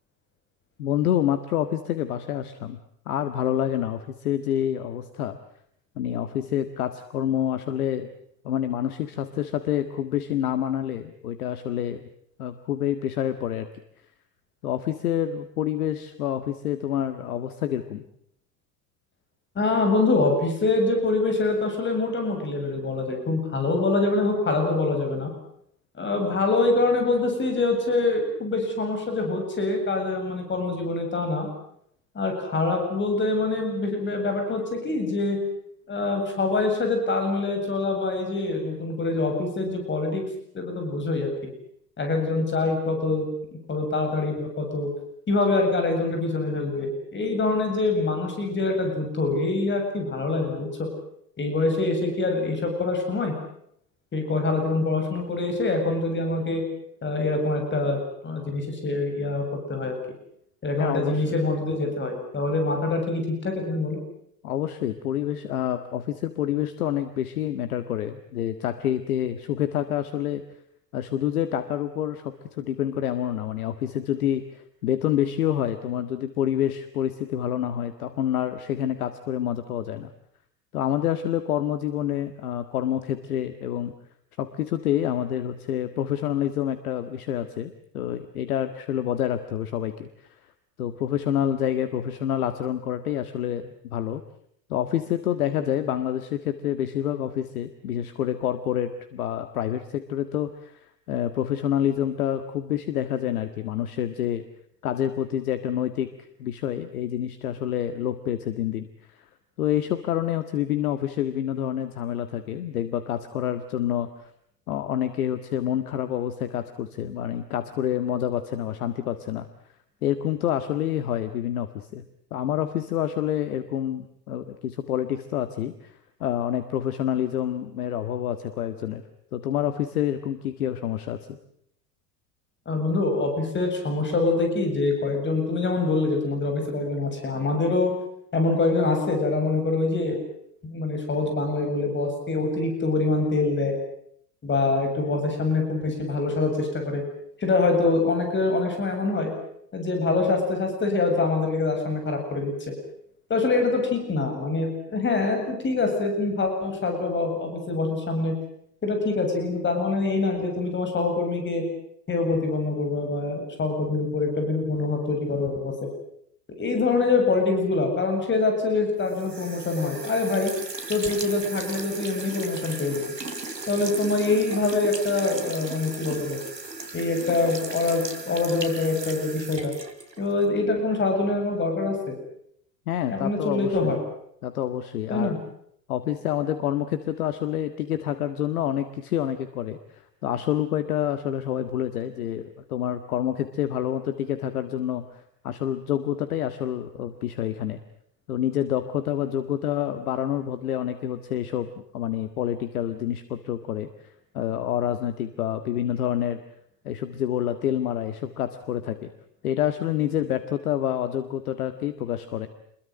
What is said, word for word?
বন্ধু মাত্র অফিস থেকে বাসায় আসলাম। আর ভালো লাগে না অফিসে যে অবস্থা। মানে অফিসের কাজকর্ম আসলে মানে মানসিক স্বাস্থ্যের সাথে খুব বেশি না মানালে ওইটা আসলে আহ, খুবই প্রেশারে পড়ে আর কি। তো অফিসের পরিবেশ বা অফিসে তোমার অবস্থা কিরকম? আহ বন্ধু, অফিসের যে পরিবেশ এটা তো আসলে মোটামুটি লেভেলে বলা যায়, খুব ভালোও বলা যাবে না, খুব খারাপও বলা যাবে না। আহ, ভালো এই কারণে বলতেছি যে হচ্ছে খুব বেশি সমস্যা যে হচ্ছে কাজ মানে কর্মজীবনে তা না। আর খারাপ বলতে মানে বে- বে- ব্যাপারটা হচ্ছে কি যে আহ, সবার সাথে তাল মিলিয়ে চলা বা এই যে নতুন করে যে অফিসের যে পলিটিক্স, সেটা তো বোঝোই আর কি। এক একজন চাই কত কত তাড়াতাড়ি বা কত কিভাবে আর কি আরেকজনকে পিছনে ফেলবে। এই ধরনের যে মানসিক যে একটা যুদ্ধ, এই আর কি ভালো লাগে না, বুঝছো? এই বয়সে এসে কি আর এইসব করার সময়? এই ক- সারা জীবন পড়াশোনা করে এসে এখন যদি আমাকে আহ, এরকম একটা আহ, জিনিসে সে ইয়া করতে হয় আর কি, এরকম হ্যাঁ, একটা অবশ্যই। জিনিসের মধ্যে দিয়ে যেতে হয়, তাহলে মাথাটা ঠিকই ঠিক থাকে, তুমি বলো? অবশ্যই পরিবেশ, আহ, অফিসের পরিবেশ তো অনেক বেশি ম্যাটার করে। যে চাকরিতে সুখে থাকা আসলে আহ, শুধু যে টাকার উপর সবকিছু ডিপেন্ড করে এমনও না। মানে অফিসে যদি বেতন বেশিও হয়, তোমার যদি পরিবেশ পরিস্থিতি ভালো না হয়, তখন আর সেখানে কাজ করে মজা পাওয়া যায় না। তো আমাদের আসলে কর্মজীবনে, আহ, কর্মক্ষেত্রে এবং সব কিছুতেই আমাদের হচ্ছে প্রফেশনালিজম একটা বিষয় আছে। তো এটা আসলে বজায় রাখতে হবে সবাইকে। তো প্রফেশনাল জায়গায় প্রফেশনাল আচরণ করাটাই আসলে ভালো। তো অফিসে তো দেখা যায় বাংলাদেশের ক্ষেত্রে বেশিরভাগ অফিসে, বিশেষ করে কর্পোরেট বা প্রাইভেট সেক্টরে তো প্রফেশনালিজমটা খুব বেশি দেখা যায় না আর কি। মানুষের যে কাজের প্রতি যে একটা নৈতিক বিষয়, এই জিনিসটা আসলে লোপ পেয়েছে দিন দিন। তো এইসব কারণে হচ্ছে বিভিন্ন অফিসে বিভিন্ন ধরনের ঝামেলা থাকে। দেখবা কাজ করার জন্য অ- অনেকে হচ্ছে মন খারাপ অবস্থায় কাজ করছে, মানে কাজ করে মজা পাচ্ছে না বা শান্তি পাচ্ছে না। এরকম তো আসলেই হয় বিভিন্ন অফিসে। তো আমার অফিসেও আসলে এরকম আহ, কিছু পলিটিক্স তো আছেই। আহ, অনেক প্রফেশনালিজমের অভাবও আছে কয়েকজনের। তো তোমার অফিসে এরকম কি কি সমস্যা আছে? আহ বন্ধু, অফিসের সমস্যা বলতে কি যে কয়েকজন, তুমি যেমন বললে যে তোমাদের অফিসে কয়েকজন আছে, আমাদেরও এমন কয়েকজন আছে যারা মনে করো ওই যে মানে সহজ বাংলায় বলে বসকে অতিরিক্ত পরিমাণ তেল দেয়, বা একটু বসের সামনে খুব বেশি ভালো সাজার চেষ্টা করে। সেটা হয়তো অনেকের অনেক সময় এমন হয় যে ভালো সাজতে সাজতে সে হয়তো আমাদেরকে তার সামনে খারাপ করে দিচ্ছে। তো আসলে এটা তো ঠিক না মানে, হ্যাঁ তো ঠিক আছে তুমি ভালো সাজবে অফিসে বসার সামনে, সেটা ঠিক আছে, কিন্তু তার মানে এই না যে তুমি তোমার সহকর্মীকে হেয় প্রতিপন্ন করবা বা সহকর্মীর উপর একটা বিরূপ মনোভাব তৈরি করবা বসের। তো এই ধরনের যে পলিটিক্স গুলো, কারণ সে যাচ্ছে যে তার জন্য প্রমোশন হয়, আরে ভাই তোর যোগ্যতা থাকলে তো তুই এমনি প্রমোশন পেয়েছিস, তাহলে তোমার এইভাবে একটা আহ, মানে কি বলবো, এই একটা অরা- অরাজকতার একটা যে বিষয়টা, এবার এটা কোনো সাহায্যের কোনো দরকার আছে? হ্যাঁ, তা এমনি তো চললেই তো অবশ্যই। হয়, তা তো অবশ্যই। তাই আর না? অফিসে আমাদের কর্মক্ষেত্রে তো আসলে টিকে থাকার জন্য অনেক কিছুই অনেকে করে। তো আসল উপায়টা আসলে সবাই ভুলে যায় যে তোমার কর্মক্ষেত্রে ভালো মতো টিকে থাকার জন্য আসল যোগ্যতাটাই আসল আহ, বিষয় এখানে। তো নিজের দক্ষতা বা যোগ্যতা বাড়ানোর বদলে অনেকে হচ্ছে এসব মানে পলিটিক্যাল জিনিসপত্র করে, আহ, অরাজনৈতিক বা বিভিন্ন ধরনের এসব যে বললা তেল মারা এসব কাজ করে থাকে। তো এটা আসলে নিজের ব্যর্থতা বা অযোগ্যতাটাকেই প্রকাশ করে।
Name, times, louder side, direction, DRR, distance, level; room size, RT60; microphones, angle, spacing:
voice 1, 0.8-2.8 3.1-5.4 6.0-8.1 8.4-12.1 12.4-13.7 14.6-18.0 60.8-61.4 64.4-70.4 70.9-80.1 80.7-83.9 84.4-90.3 90.8-94.2 94.7-104.4 104.8-106.1 106.4-108.9 109.1-109.2 109.6-114.3 114.7-119.5 120.0-122.0 122.3-129.0 129.3-131.4 182.9-184.0 184.4-185.4 185.9-197.8 198.3-201.7 201.9-206.4 206.8-209.1 209.4-212.5, left 10 dB, 60° left, 11 dB, 1.8 m, -27 dB
voice 2, 19.5-25.3 26.0-31.5 32.1-35.4 35.9-40.2 40.5-41.5 42.0-43.3 43.7-44.9 45.3-50.9 51.4-53.3 54.1-56.6 57.0-59.4 59.7-60.0 60.6-64.0 132.7-137.9 138.3-140.2 140.6-143.8 144.4-147.0 147.4-149.3 149.7-152.7 153.3-158.3 158.8-161.6 162.1-165.7 166.6-170.5 170.9-173.0 173.7-176.4 176.9-179.7 180.2-182.2 183.1-184.0 185.1-185.4, left 3 dB, 20° left, 4 dB, 7.8 m, -25 dB
sound 1, 169.1-180.5, right 3 dB, 85° right, 3.0 m, -37 dB
27.5 x 22.5 x 7.8 m, 0.70 s
figure-of-eight pair, 85°, 48 cm